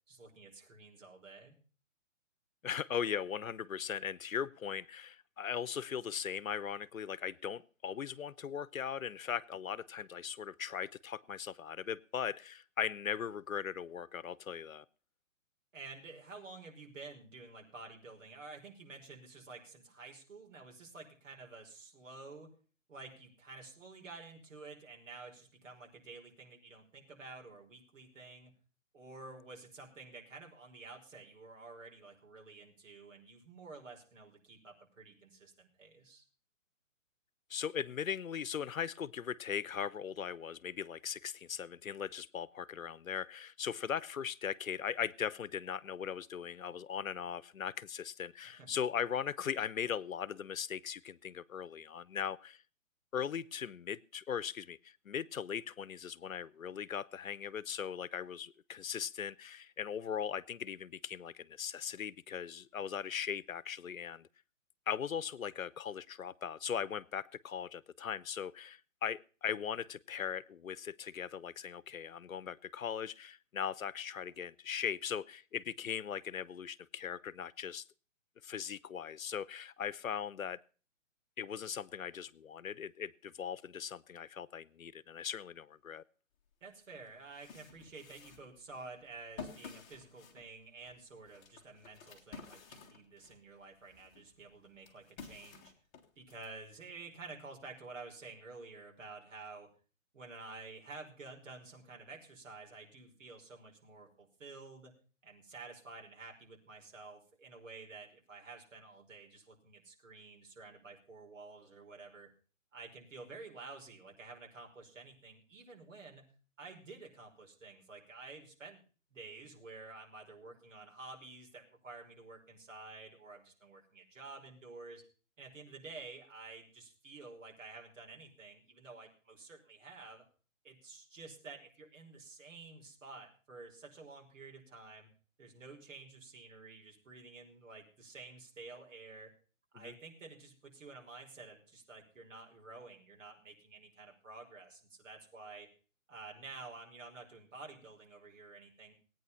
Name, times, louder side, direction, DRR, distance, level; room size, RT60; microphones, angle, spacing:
voice 1, 0.1-1.6 15.7-22.5 22.9-28.5 28.9-36.3 48.4-48.7 86.6-95.7 96.2-99.7 100.1-105.0 105.2-112.3 112.7-116.3 116.6-118.8 119.1-125.0 125.4-130.2 130.6-135.1 135.4-139.3 139.7-145.7 146.1-148.9, right 3 dB, 65° right, 1 dB, 5.4 m, -51 dB
voice 2, 2.6-14.8 37.5-52.6 53.1-64.3 64.9-77.8 78.4-80.6 81.4-86.0 139.7-139.9, left 8 dB, 85° left, 20 dB, 0.8 m, -39 dB
sound 1, 86.5-86.6 87.1-93.4 93.9-96.5, left 5 dB, 20° left, 2.0 m, -52 dB
18.5 x 9.3 x 5.6 m, 0.39 s
hypercardioid pair, 155°, 40 cm